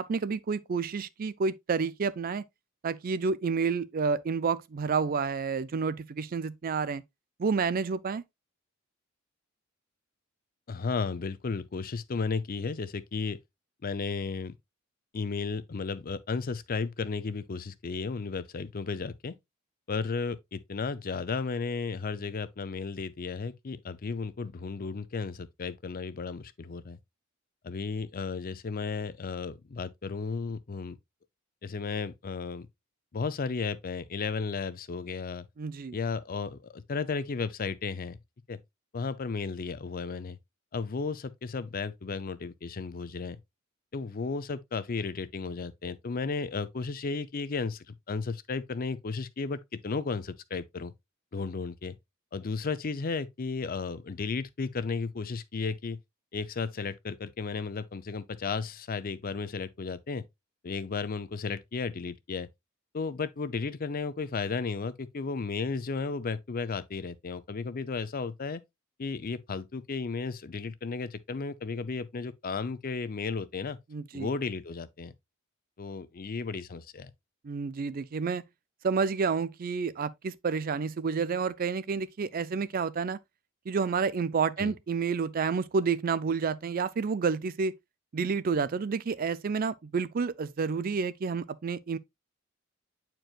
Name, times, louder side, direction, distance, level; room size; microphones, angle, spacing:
voice 1, 0.0-2.4 2.8-7.0 7.4-8.2 35.6-36.0 73.9-74.3 77.4-78.4 78.8-83.2 83.7-87.7 88.1-92.0, right 5 dB, 45° right, 0.4 m, -29 dB
voice 2, 10.7-13.4 13.8-14.5 15.1-19.3 19.9-27.0 27.6-31.0 31.6-32.7 33.1-35.5 35.9-38.2 38.5-38.6 38.9-40.4 40.7-43.4 43.9-50.9 51.3-51.9 52.3-56.0 56.3-60.2 60.6-62.5 62.9-68.6 69.0-73.8 74.1-75.1 75.8-77.1 84.6-84.7, left 4 dB, 45° left, 0.5 m, -34 dB
9.1 x 4.5 x 2.4 m
head